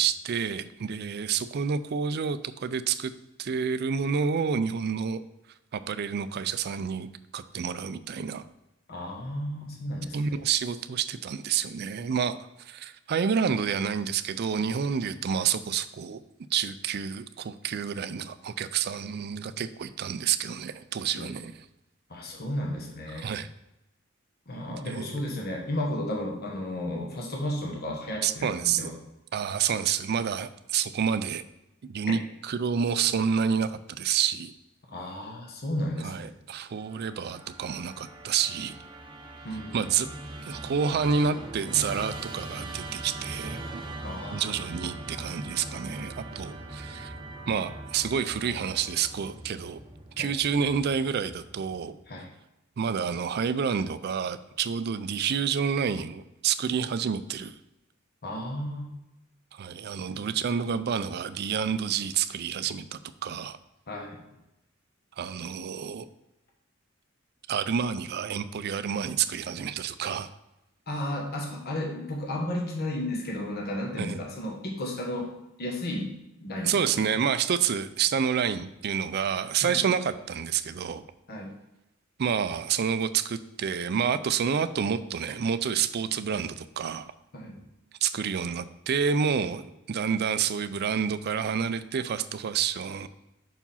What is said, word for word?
して、でそこの工場とかで作ってるものを日本のアパレルの会社さんに買ってもらうみたいな、ああ、そうなんですね。そんな仕事をしてたんですよね。まあハイブランドではないんですけど、日本でいうとまあそこそこ中級高級ぐらいなお客さんが結構いたんですけどね、当時はね。あ、そうなんですね。はい。まあ、でもそうですよね。今ほど多分、あの、ファストファッションとか流行ってそうなんです。る日本では。ああ、そうなんです。まだそこまでユニクロもそんなになかったですし、ああ、そうなんではい。すね。フォーレバーとかもなかったし、うんうん。まあず、後半になってザラとかが出てきて、徐々あにって感じですかね。あと、まあ、すごい古い話ですけど、あ、はい、きゅうじゅうねんだいぐらいだと、はい。まだあのハイブランドがちょうどディフュージョンラインを作り始めてる。あはい、あのドルチェガッバーナが ディーアンドジー 作り始めたとか、あ、はい。あのアルマーニがエンポリオアルマーニ作り始めたとか、ああ、あ、そう、あれ、僕あんまり着ないんですけど、なんか、なんていうんですか、その、一個下の安いラインですか？そうですね、まあ一つ下のラインっていうのが最初なかったんですけど、はい。まあその後作って、まああとその後もっとね、もうちょいスポーツブランドとかはい。作るようになって、もうだんだんそういうブランドから離れてファストファッション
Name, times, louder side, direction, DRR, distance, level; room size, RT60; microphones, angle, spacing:
voice 1, 0.0-3.1 3.4-5.2 5.7-7.1 7.3-8.5 10.1-16.2 16.5-21.6 23.1-23.5 24.9-25.3 28.2-28.9 29.3-31.4 31.8-34.5 36.0-38.8 39.7-40.1 40.5-43.8 44.3-47.1 47.5-49.8 50.2-52.0 52.8-57.5 59.5-63.6 65.2-66.1 67.5-70.3 74.0-74.2 76.6-81.0 82.2-87.1 88.0-93.1, right 7 dB, 55° right, 13 dB, 0.4 m, -29 dB
voice 2, 8.9-10.3 21.2-21.3 22.1-23.3 24.5-28.9 34.9-36.3 39.4-39.9 44.0-44.6 50.2-50.3 52.1-52.3 58.2-58.9 63.9-64.2 70.9-75.3 75.6-76.1 76.4-77.0 79.6-79.8 81.3-81.5 87.3-87.6, left 1 dB, 50° left, 0 dB, 1.2 m, -33 dB
Musical instrument, 36.7-52.0, right 2 dB, 25° right, 0.8 m, -41 dB
5.8 x 4.7 x 5.5 m, 0.93 s
head